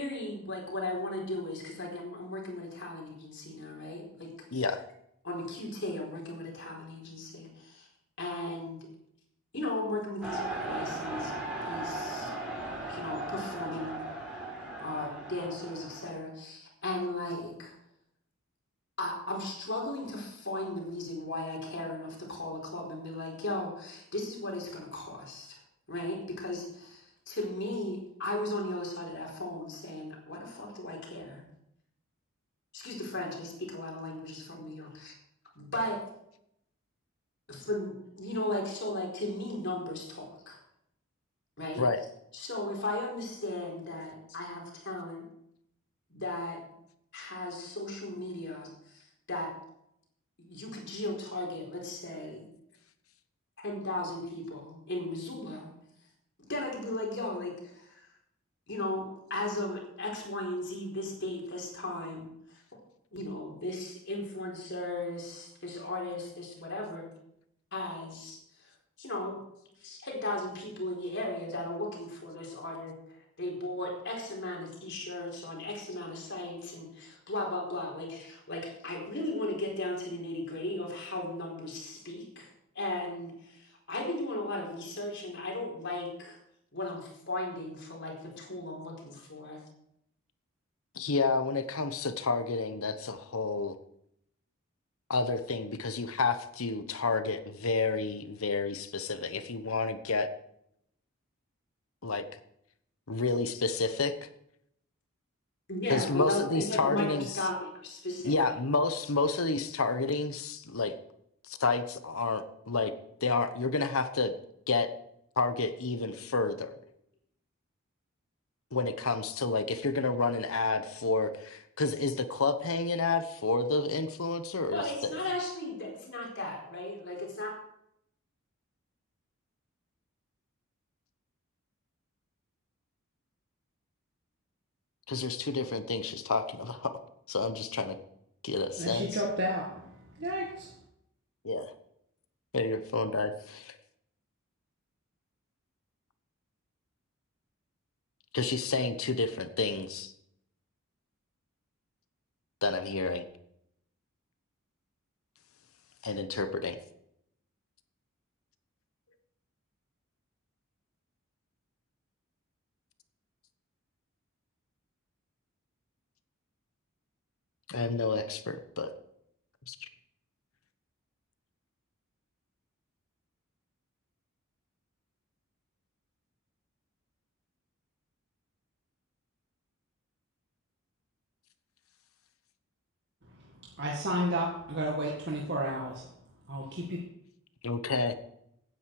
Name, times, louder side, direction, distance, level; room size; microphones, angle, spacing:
voice 1, 0.0-4.6 5.2-7.9 8.2-8.9 9.5-11.4 11.7-12.3 12.9-14.0 14.8-17.7 19.0-25.6 25.9-31.4 32.7-35.1 35.5-36.0 37.5-40.6 41.6-41.8 42.3-45.2 46.1-46.6 47.1-49.5 50.4-52.5 53.6-55.7 56.5-58.1 58.7-62.6 63.1-67.1 67.7-68.7 69.0-69.4 69.8-86.4 86.7-89.6 105.7-108.5 124.7-127.5, left 2 dB, 55° left, 4.5 m, -36 dB
voice 2, 4.5-4.8 41.8-42.0 90.9-93.7 95.1-100.3 102.0-102.2 103.1-104.3 105.9-107.3 108.2-110.9 111.5-112.9 113.2-114.3 114.7-114.9 115.4-116.8 118.7-124.8 135.1-137.0 137.3-138.0 138.4-139.0 141.4-141.7 142.5-143.7 148.3-150.1 152.6-153.3 156.0-156.8 167.7-168.9 169.7-169.9 187.6-188.2, left 3 dB, 90° left, 1.1 m, -30 dB
sound 1, 10.2-16.1, right 2 dB, 5° right, 6.0 m, -37 dB
voice 3, 138.8-140.8 183.2-186.1 186.5-187.0, equal, 55° right, 2.0 m, -33 dB
16.0 x 9.6 x 4.8 m
head